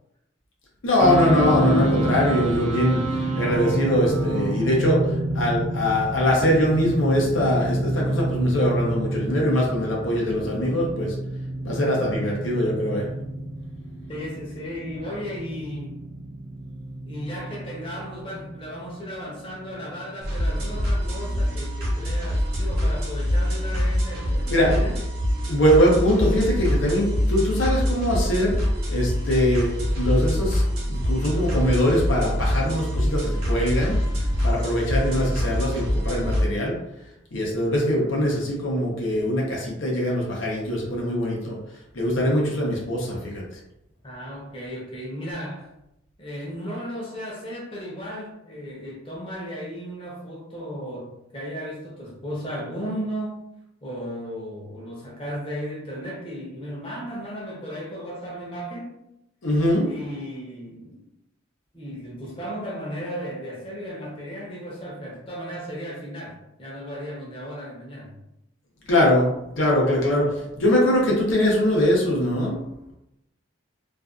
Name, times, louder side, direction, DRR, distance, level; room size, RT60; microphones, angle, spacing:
voice 1, 0.8-3.0 3.3-5.0 5.3-11.2 11.6-13.1 24.5-24.7 25.5-28.6 28.9-34.0 34.4-36.8 37.3-41.6 41.9-43.4 59.4-59.9 68.9-70.3 70.6-72.6, equal, 85° left, -2 dB, 0.7 m, -22 dB
sound 1, 1.0-20.9, right 1 dB, 35° right, 0.3 m, -28 dB
voice 2, 14.1-16.0 17.1-25.0 44.0-45.7 46.2-53.4 53.8-59.0 59.8-61.0 61.7-68.2, equal, 30° left, -4 dB, 0.7 m, -35 dB
sound 2, 20.2-36.5, equal, 55° right, 0.8 m, -25 dB
2.5 x 2.2 x 2.4 m, 0.85 s
head